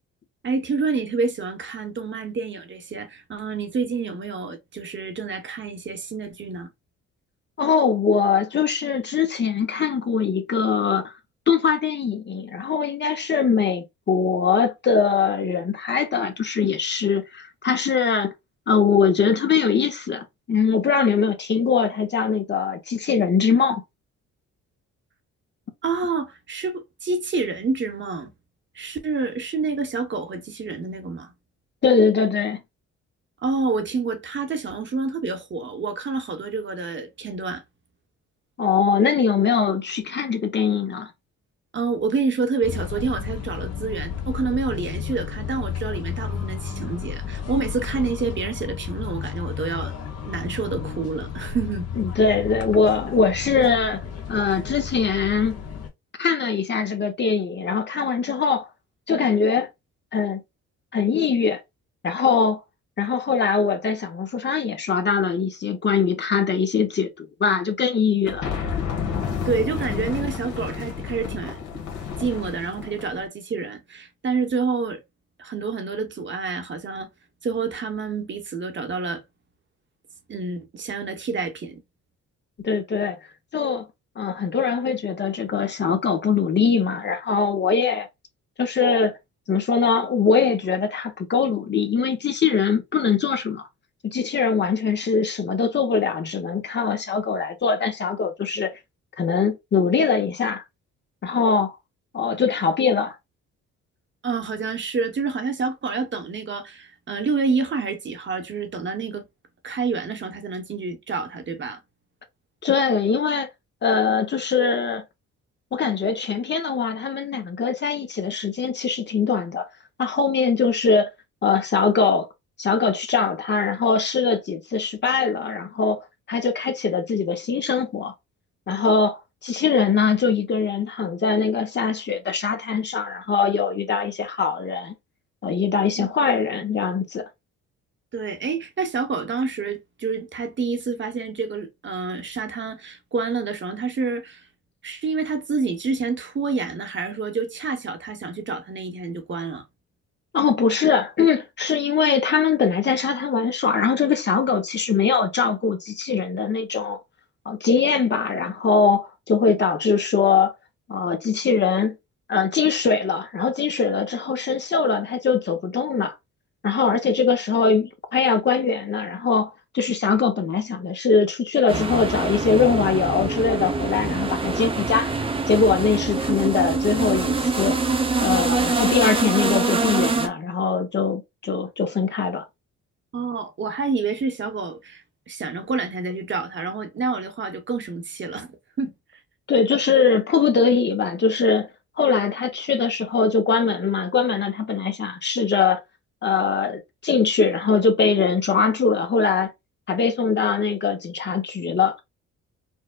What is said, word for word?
哎，听说你特别喜欢看动漫、电影这些，嗯，你最近有没有就是正在看一些新的剧呢？哦，我就是之前看过一个动画电影，然后应该是美国的人拍的，就是也是，它是，呃，我觉得特别有意思。嗯，我不知道你有没有听过，它叫那个《机器人之梦》。哦，是不《机器人之梦》，是是那个小狗和机器人的那个吗？对对对对。哦，我听过，它在小红书上特别火，我看了好多这个的片段。哦，那你有没有去看这个电影呢？嗯，我跟你说特别巧，昨天我才找了资源，我可能没有连续的看，但我知道里面大部分的情节。我每次看那些别人写的评论，我感觉我都要难受的哭了。嗯，对对，我我是呃之前看了一下这个电影，然后看完之后就感觉嗯很抑郁，然后然后后来我在小红书上也刷到了一些关于他的一些解读吧，就更抑郁了。对，就感觉那个小狗它开始挺寂寞的，然后它就找到了机器人，但是最后很多很多的阻碍，好像最后他们彼此都找到了嗯相应的替代品。对对，就嗯、呃很多人会觉得这个小狗不努力嘛，然后我也就是怎么说呢，我也觉得它不够努力，因为机器人不能做什么，就机器人完全是什么都做不了，只能靠小狗来做，但小狗就是可能努力了一下，然后哦就逃避了。嗯，好像是，就是好像小狗要等那个呃六月一号还是几号，就是等到那个开园的时候，它才能进去找它，对吧？对，因为呃，就是我感觉全篇的话，他们两个在一起的时间其实挺短的。那后面就是呃，小狗小狗去找他，然后试了几次失败了，然后他就开启了自己的新生活。然后机器人呢，就一个人躺在那个下雪的沙滩上，然后有遇到一些好人，呃，遇到一些坏人这样子。对，哎，那小狗当时就是它第一次发现这个呃沙滩关了的时候，它是是因为它自己之前拖延呢，还是说就恰巧它想去找它那一天就关了？哦，不是，嗯，是因为他们本来在沙滩玩耍，然后这个小狗其实没有照顾机器人的那种呃经验吧，然后就会导致说，呃，机器人呃进水了，然后进水了之后生锈了，它就走不动了，然后而且这个时候快要关园了，然后就是小狗本来想的是出去了之后找一些润滑油之类的回来，然后把它接回家，结果那是他们的最后一次。呃，然后第二天那个就闭园了，然后就就就分开了。哦，我还以为是小狗想着过两天再去找它，然后那样的话我就更生气了。对，就是迫不得已吧，就是后来他去的时候就关门嘛，关门了，他本来想试着呃进去，然后就被人抓住了，后来还被送到那个警察局了。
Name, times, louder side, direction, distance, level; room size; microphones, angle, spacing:
voice 1, 0.4-6.7 25.8-28.3 28.7-31.3 33.4-37.6 41.7-49.9 50.2-51.9 69.4-71.6 72.2-75.0 75.4-77.1 77.4-79.2 80.3-81.8 104.2-109.2 109.6-111.8 136.0-136.1 138.1-144.5 144.8-149.6 183.1-188.5 188.8-188.9, right 4 dB, 40° right, 0.9 m, -28 dB
voice 2, 7.6-11.1 11.5-18.3 18.7-23.8 31.8-32.6 38.6-41.1 52.0-54.0 54.3-55.6 56.2-58.7 59.1-59.7 60.1-60.4 60.9-61.6 62.0-62.6 63.0-68.5 82.6-83.2 83.5-83.9 84.2-88.1 88.6-89.2 89.5-93.7 94.0-98.7 99.2-100.6 101.2-101.8 102.1-103.2 112.6-113.5 113.8-115.0 115.7-119.7 120.0-121.1 121.4-122.3 122.6-128.1 128.7-134.9 135.4-137.3 150.3-157.0 157.5-160.5 160.9-162.0 162.3-166.2 166.6-177.8 178.2-182.4 189.5-191.7 192.0-195.8 196.2-199.5 199.9-202.0, left 6 dB, 35° left, 0.6 m, -22 dB
sound 1, 42.6-55.9, left 7 dB, 55° left, 1.0 m, -32 dB
Rumbling Rocky sound, 68.3-73.3, left 6 dB, 75° left, 1.3 m, -30 dB
sound 2, 171.7-180.3, right 3 dB, 20° right, 0.6 m, -24 dB
4.4 x 2.1 x 2.2 m
cardioid pair, 90°, 30 cm